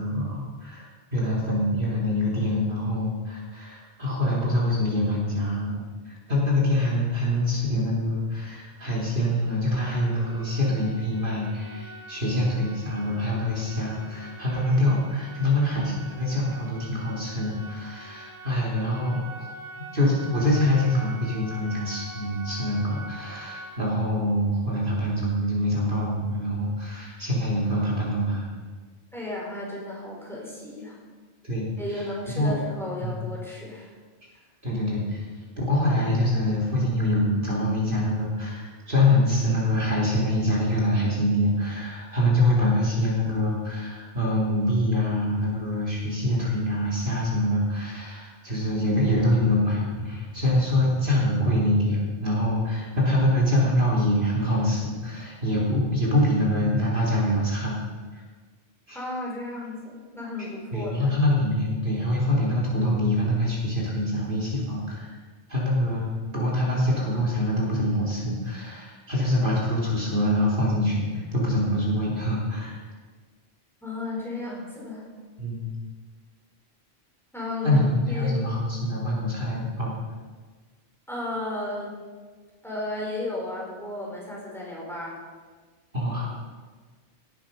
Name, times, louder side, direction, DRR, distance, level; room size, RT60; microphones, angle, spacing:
voice 1, 0.0-5.8 6.0-19.2 19.9-28.5 31.4-32.1 32.3-32.6 33.0-33.2 34.6-35.2 35.6-57.7 58.1-58.2 58.9-59.0 60.4-65.2 65.5-72.8 75.4-75.7 77.6-79.9 85.9-86.3, left 1 dB, 55° right, -4 dB, 3.3 m, -25 dB
sound 1, 9.2-23.8, right 2 dB, 25° right, 1.9 m, -44 dB
voice 2, 29.1-30.9 31.8-33.9 58.9-61.2 73.8-75.1 77.3-78.5 81.1-82.0 82.6-85.2, left 2 dB, ahead, -4 dB, 4.8 m, -34 dB
17.5 x 11.5 x 5.3 m, 1.5 s
omnidirectional pair, 1.1 m